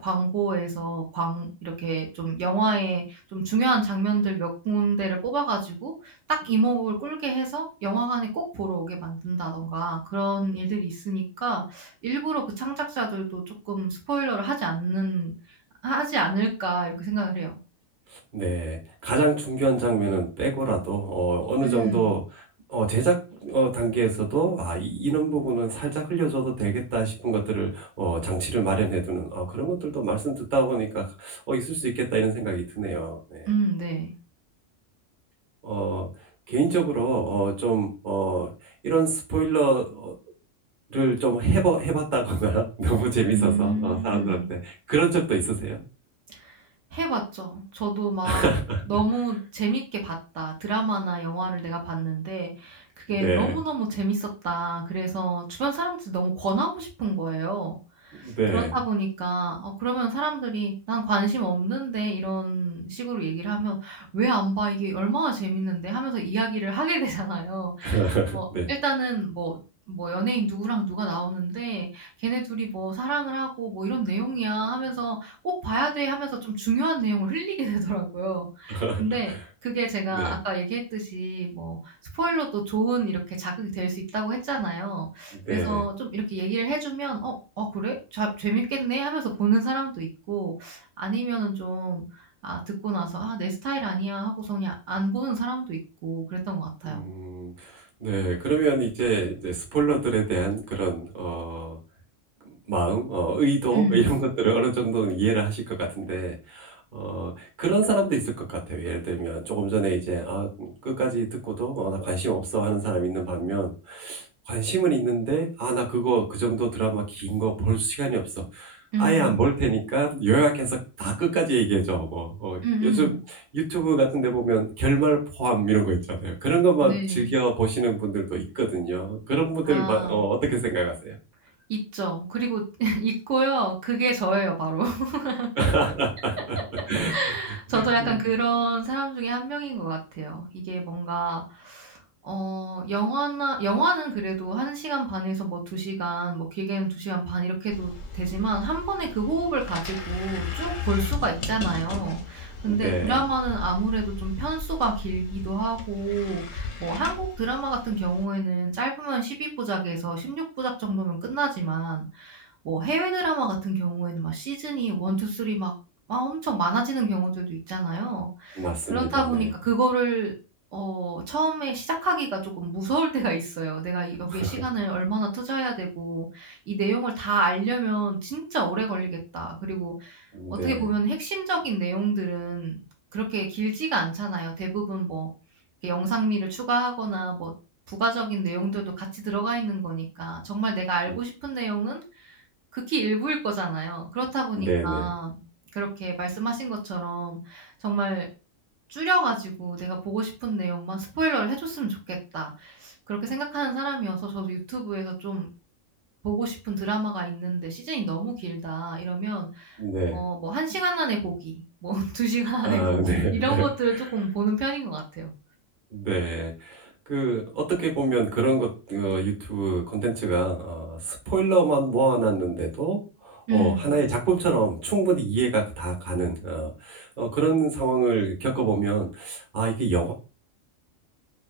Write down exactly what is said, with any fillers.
광고에서 광 이렇게 좀 영화의 좀 중요한 장면들 몇 군데를 뽑아 가지고 딱 이목을 끌게 해서 영화관에 꼭 보러 오게 만든다든가 그런 일들이 있으니까 일부러 그 창작자들도 쪼끔 스포일러를 하지 않는 하지 않을까 이렇게 생각을 해요. 네. 가장 중요한 장면은 빼고라도 어 어느 음. 정도 어 제작 어 단계에서도 '아 이 이런 부분은 살짝 흘려줘도 되겠다.' 싶은 것들을 어 장치를 마련해 두는 어 그런 것들도 말씀 듣다 보니까 '어 있을 수 있겠다.' 이런 생각이 드네요. 네. 음 네. 어 개인적으로 어 좀 어 이런 스포일러를 좀 해 버 해 봤다거나 너무 재밌어서 어 음. 사람들한테 그런 적도 있으세요? 해 봤죠. 저도 막 너무 재밌게 봤다. 드라마나 영화를 내가 봤는데 그게 네. 너무너무 재밌었다. 그래서 주변 사람들 너무 권하고 싶은 거예요. 네. 그렇다 보니까 어 그러면 사람들이 "난 관심 없는데." 이런 식으로 얘기를 하면 "왜 안 봐? 이게 얼마나 재밌는데." 하면서 이야기를 하게 되잖아요. 뭐 네. 일단은 뭐 뭐 "연예인 누구랑 누가 나오는데 걔네 둘이 뭐 사랑을 하고 뭐 이런 내용이야." 하면서 "꼭 봐야 돼." 하면서 좀 중요한 내용을 흘리게 되더라고요. 근데 그게 제가 네. 아까 얘기했듯이 뭐 스포일러도 좋은 이렇게 자극이 될 수 있다고 했잖아요. 그래서 네네. 좀 이렇게 얘기를 해 주면 "어 어 그래? 자 재밌겠네." 하면서 보는 사람도 있고 아니면은 좀 아 듣고 나서 "아 내 스타일 아니야." 하고서 그냥 안 보는 사람도 있고 그랬던 것 같아요. 음. 네. 그러면 이제 이제 스포일러들에 대한 그런 어 마음 어 의도 뭐 음. 이런 것들을 어느 정도는 이해를 하실 것 같은데 어 그런 사람도 있을 것 같아요. 예를 들면 조금 전에 이제 "아 음 끝까지 듣고도 어 나 관심 없어." 하는 사람이 있는 반면 관심은 있는데 "아 나 그거 그 정도 드라마 긴 거 볼 시간이 없어. 아예 안 음. 볼 테니까 요약해서 다 끝까지 얘기해 줘." 뭐 어 요즘 음음. 유튜브 같은 데 보면 결말 포함 이런 거 있잖아요. 그런 것만 네. 즐겨 보시는 분들도 있거든요. 그런 분들 마 어 아. 어떻게 생각하세요? 있죠. 그리고 있고요. 그게 저예요 바로. 저도 약간 그런 사람 중에 한 명인 것 같아요. 이게 뭔가 어 영화나 영화는 그래도 한 시간 반에서 뭐 두 시간 뭐 길게는 두 시간 반 이렇게 해도 되지만 한 번에 그 호흡을 가지고 쭉 볼 수가 있잖아요. 근데 네. 드라마는 아무래도 좀 편수가 길기도 하고 뭐 한국 드라마 같은 경우에는 짧으면 십이 부작에서 십육 부작 정도면 끝나지만 뭐 해외 드라마 같은 경우에는 막 시즌이 원 투 쓰리 막 막 엄청 많아지는 경우들도 있잖아요. 맞습니다. 그렇다 보니까 네. 그거를 어 처음에 시작하기가 쪼끔 무서울 때가 있어요. 내가 이 여기에 시간을 얼마나 투자해야 되고 이 내용을 다 알려면 진짜 오래 걸리겠다. 그리고 음 어떻게 네. 보면 핵심적인 내용들은 그렇게 길지가 않잖아요. 대부분 뭐 그 영상미를 추가하거나 뭐 부가적인 내용들도 같이 들어가 있는 거니까 정말 내가 알고 싶은 내용은 극히 일부일 거잖아요. 그렇다 네네. 보니까 그렇게 말씀하신 것처럼 정말 줄여 가지고 '내가 보고 싶은 내용만 스포일러를 해 줬으면 좋겠다.' 그렇게 생각하는 사람이어서 저도 유튜브에서 좀 보고 싶은 드라마가 있는데 "시즌이 너무 길다." 이러면 네. 어 뭐 한 시간 안에 보기 뭐 두 시간 안에 아 보기 네. 이런 것들을 쪼끔 보는 편인 것 같아요. 네. 그 어떻게 보면 그런 것 어 유튜브 콘텐츠가 어 스포일러만 모아 놨는데도 어 음. 하나의 작품처럼 충분히 이해가 다 가는 어 어 그런 상황을 겪어 보면 '아 이게 영화'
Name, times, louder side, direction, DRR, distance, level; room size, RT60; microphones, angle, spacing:
voice 1, 0.0-15.3 15.8-17.6 21.6-22.2 33.5-34.1 43.3-44.5 46.4-46.6 46.9-48.5 48.9-57.8 58.0-68.0 68.3-69.6 69.9-79.3 79.6-97.0 103.7-104.2 118.9-119.5 122.6-123.2 126.8-127.3 129.7-130.2 131.7-135.5 136.6-142.0 142.2-165.7 166.1-170.3 170.7-180.3 180.5-182.8 183.1-185.3 185.8-187.5 187.9-192.4 192.7-195.4 195.7-198.3 198.9-205.5 206.2-209.8 210.1-211.5 211.8-215.3 223.5-224.0, right 3 dB, 75° right, 2 dB, 0.9 m, -28 dB
voice 2, 18.1-22.2 22.7-33.5 35.6-40.1 40.9-45.8 48.2-49.0 53.2-53.6 58.2-58.7 67.8-68.7 78.7-79.4 80.1-80.4 85.3-85.8 96.8-101.8 102.4-123.2 123.5-131.1 135.6-136.6 136.9-137.1 137.7-138.2 152.6-153.2 168.6-169.5 174.3-174.6 180.3-180.9 191.1-191.2 194.6-195.1 209.8-210.2 212.6-213.6 213.9-214.1 215.9-230.1, right 4 dB, 45° right, 1 dB, 0.8 m, -25 dB
sound 1, 147.7-158.2, left 5 dB, 85° left, 1.0 m, -35 dB
2.5 x 2.2 x 2.5 m, 0.31 s
omnidirectional pair, 1.3 m